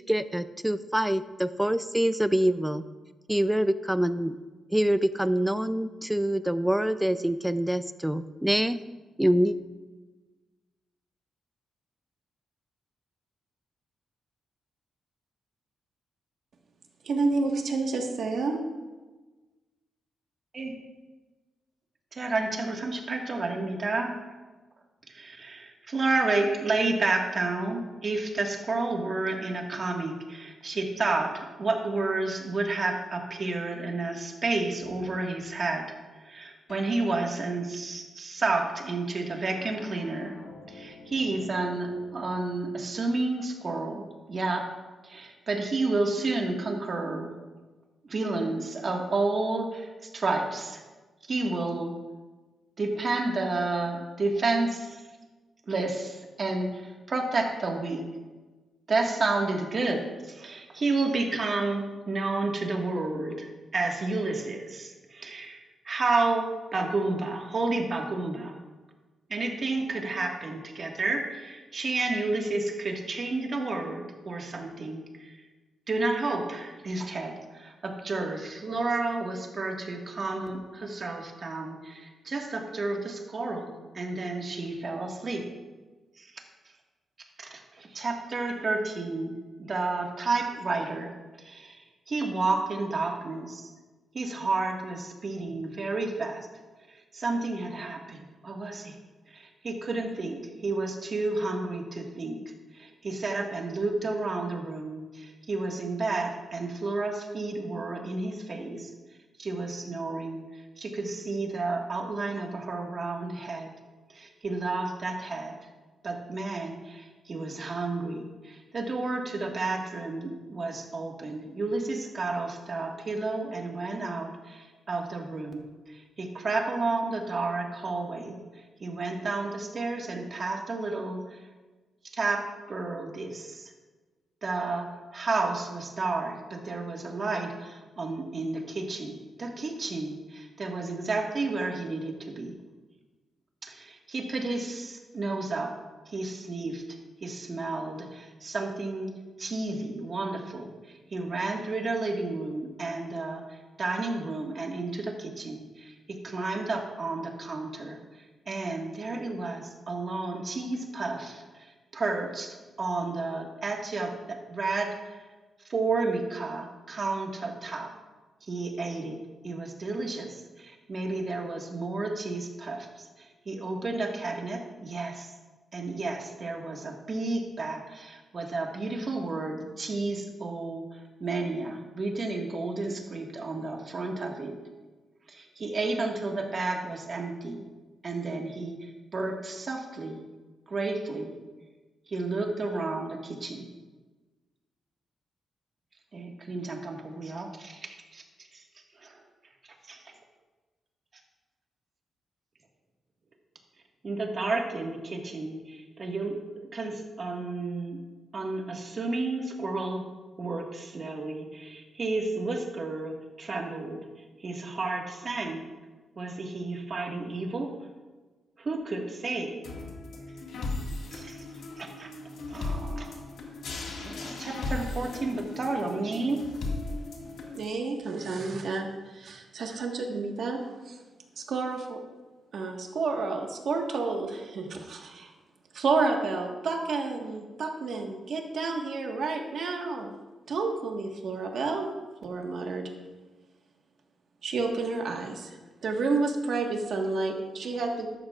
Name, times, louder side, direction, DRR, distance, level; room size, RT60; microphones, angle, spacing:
voice 1, 0.1-2.8 3.3-4.4 4.7-8.8 9.2-9.5, right 1 dB, 5° right, 12 dB, 0.4 m, -25 dB
voice 2, 17.0-18.6 227.5-230.9 231.4-232.0 232.5-235.3 235.7-240.1 240.5-241.8 242.2-242.9 244.4-245.5 245.8-248.1, right 3 dB, 65° right, 2 dB, 1.5 m, -30 dB
voice 3, 22.1-24.1 25.1-35.8 36.3-40.3 40.7-44.7 45.0-47.3 48.0-49.9 50.1-50.8 51.3-51.9 52.8-55.0 55.7-58.0 58.9-66.5 66.7-68.5 69.3-75.3 75.9-85.4 86.2-86.3 87.5-89.3 89.7-91.1 91.4-91.8 92.1-93.7 94.1-96.5 97.1-98.9 99.3-102.4 102.8-108.9 109.4-110.4 110.8-113.7 114.1-115.5 116.0-125.7 126.2-128.4 128.8-131.2 132.1-133.7 134.4-134.9 135.1-142.5 143.6-145.7 146.1-146.8 147.2-149.1 149.4-150.7 151.1-153.4 153.8-155.9 156.2-158.0 158.5-161.4 161.9-162.5 162.8-164.9 165.7-167.9 168.5-169.2 169.4-170.3 170.6-172.9 173.2-175.3 175.7-180.8 181.2-184.5 185.3-187.6 188.0-190.2 190.7-191.3 192.1-193.7 196.1-198.2 198.5-198.6 199.0-199.1 199.9-200.0 204.0-208.0 208.3-210.0 210.4-214.0 214.4-215.6 216.2-217.7 218.6-219.6 221.1-221.4 221.8-222.1 222.5-223.2 224.0-226.4, right 3 dB, 40° right, 1 dB, 1.7 m, -31 dB
Raw monopoly chords loop, 34.8-35.2 36.7-36.9 38.6-38.9 39.5-42.3, left 2 dB, 50° left, 1.5 m, -48 dB
sound 1, 219.6-227.6, left 2 dB, 85° left, 1.9 m, -36 dB
13.5 x 11.5 x 2.5 m, 1.2 s
cardioid pair, 120°, 0 cm